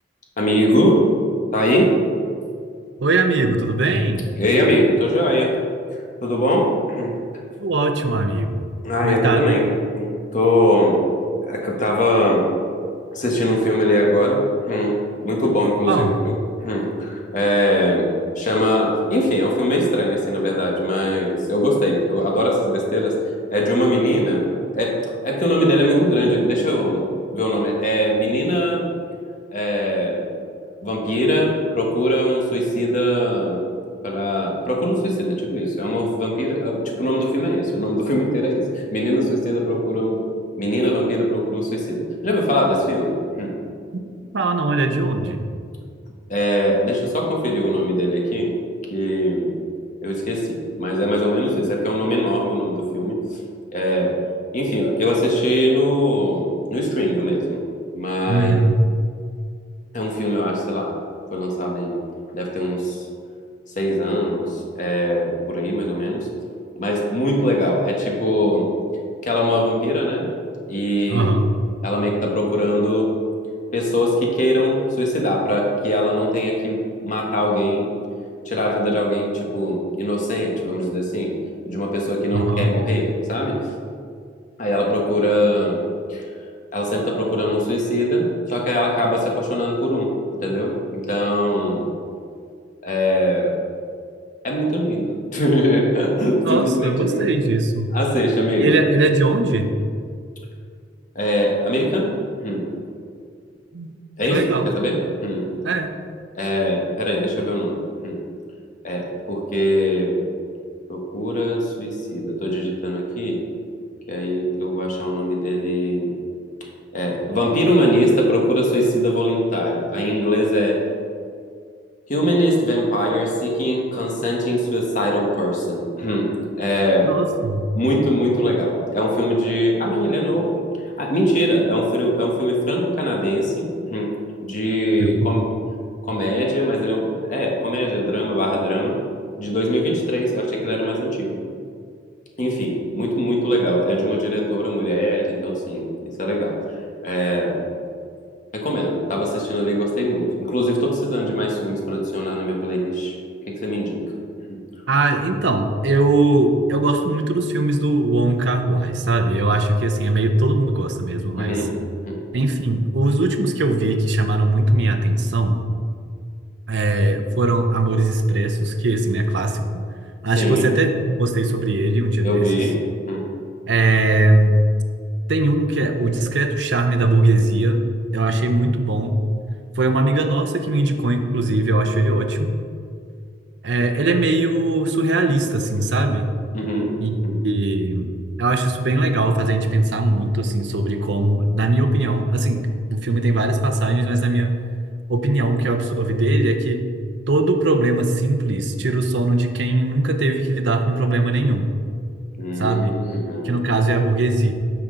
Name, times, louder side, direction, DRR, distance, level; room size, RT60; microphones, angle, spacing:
voice 1, 0.4-1.1 1.5-2.0 4.3-5.5 6.2-7.1 8.8-9.6 9.9-11.0 11.4-12.5 13.1-18.1 18.4-23.1 23.5-24.5 24.7-27.0 27.3-28.8 29.5-30.3 30.8-33.6 34.0-40.2 40.6-43.5 46.3-48.5 48.9-49.5 50.0-53.2 53.7-54.2 54.5-57.6 57.9-58.5 59.9-60.9 61.3-62.0 62.3-63.1 63.7-66.3 66.8-68.6 69.2-70.3 70.7-71.3 71.8-73.1 73.7-77.9 78.4-81.3 81.6-83.6 84.6-85.8 86.1-86.2 86.7-90.1 90.4-91.9 92.8-93.5 94.4-97.3 97.9-98.7 101.1-102.7 104.2-104.4 104.7-105.4 106.3-108.2 108.8-110.2 110.9-113.4 114.1-116.1 116.6-120.8 122.1-127.2 127.7-134.1 134.4-135.5 136.1-139.0 139.4-141.4 142.4-146.6 147.0-147.6 148.5-153.1 153.5-154.0 154.5-154.6 161.4-161.7 162.0-162.2 170.3-170.7 172.2-172.8 173.1-173.3 186.5-186.9 187.2-187.4 202.4-203.5, equal, 45° left, 0 dB, 1.4 m, -21 dB
voice 2, 3.0-4.3 7.6-8.7 9.0-9.4 15.9-16.1 43.9-44.0 44.3-45.4 58.3-58.8 71.1-71.5 82.3-82.7 96.4-97.9 98.6-99.7 103.7-104.0 104.2-104.7 105.6-105.9 127.0-127.7 135.0-135.3 154.9-161.6 162.3-165.6 166.7-169.8 170.2-172.5 173.7-174.5 175.3-177.9 178.1-179.2 179.8-182.5 183.6-186.3 187.0-187.2 187.4-188.1 188.4-194.6 195.1-196.8 197.3-201.7 202.6-202.9 203.4-204.5, right 2 dB, 70° right, 7 dB, 0.6 m, -20 dB
8.8 x 6.0 x 3.8 m, 2.2 s
head